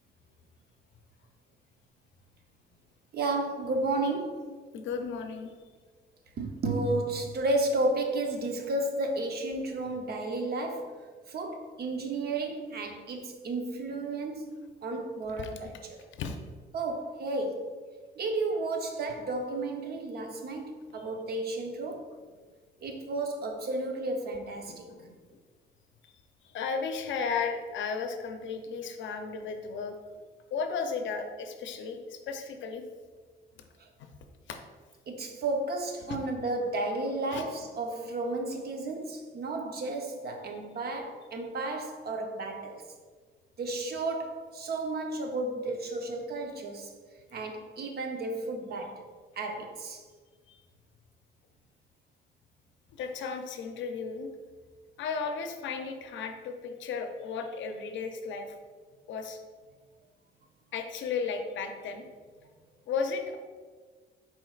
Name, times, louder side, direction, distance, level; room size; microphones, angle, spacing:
voice 1, 3.1-4.5 6.4-14.5 14.8-16.0 16.7-17.8 18.2-22.1 22.8-24.9 33.8-33.9 35.1-42.8 43.6-46.9 47.3-49.1 49.4-50.0, right 2 dB, 55° right, 0.6 m, -32 dB
voice 2, 4.7-5.5 15.4-15.5 16.1-16.4 24.7-25.2 26.0-26.1 26.4-30.0 30.5-32.8 34.5-34.6 36.1-36.2 37.3-37.5 50.5-50.6 52.9-54.3 55.0-58.6 59.1-59.4 60.7-62.0 62.9-63.4, left 5 dB, 70° left, 0.5 m, -34 dB
4.4 x 4.3 x 2.3 m
cardioid pair, 90°, 20 cm